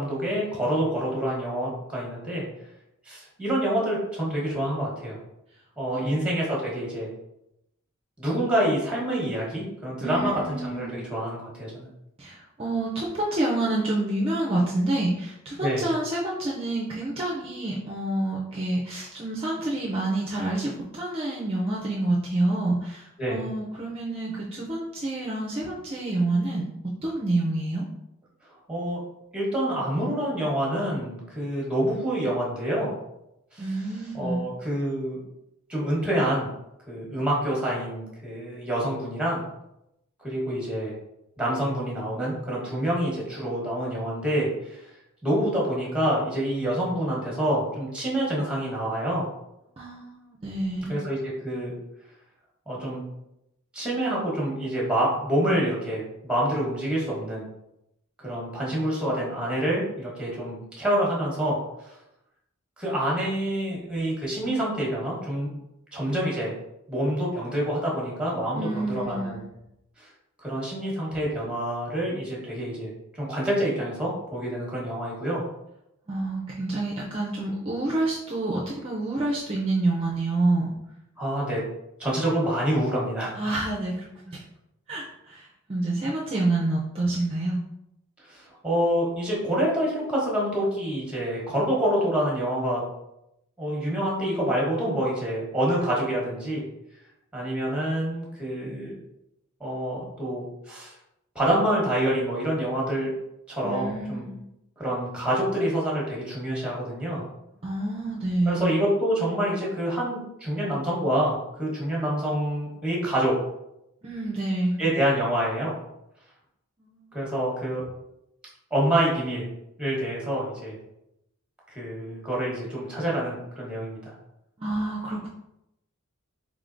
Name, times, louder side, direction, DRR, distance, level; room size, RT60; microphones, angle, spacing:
voice 1, 0.0-2.4 3.1-5.2 5.8-7.1 8.2-11.9 15.6-15.8 23.2-23.4 28.7-29.0 29.3-32.9 33.5-33.7 34.1-35.2 35.7-36.5 36.9-39.4 40.2-40.9 41.4-44.9 45.2-49.2 50.9-51.7 52.7-53.0 53.7-57.5 58.2-62.0 62.8-65.5 65.9-66.5 66.9-69.4 70.0-70.1 70.4-75.4 81.2-81.6 82.0-83.3 88.2-92.8 93.6-96.6 97.3-99.0 99.6-100.9 101.3-103.1 103.5-104.3 104.8-107.2 108.5-113.3 114.8-115.8 117.1-117.8 118.7-119.5 119.8-120.8 121.7-124.1, right 1 dB, 5° right, -4 dB, 1.1 m, -27 dB
voice 2, 5.9-6.3 10.0-10.9 12.2-26.7 27.0-27.8 33.6-34.5 49.8-51.0 68.5-69.4 76.1-80.7 83.4-84.4 84.9-87.6 103.6-104.4 107.6-108.7 114.0-114.8 116.8-117.1 124.6-125.3, right 2 dB, 30° right, -4 dB, 0.5 m, -28 dB
3.6 x 3.5 x 2.5 m, 0.84 s
head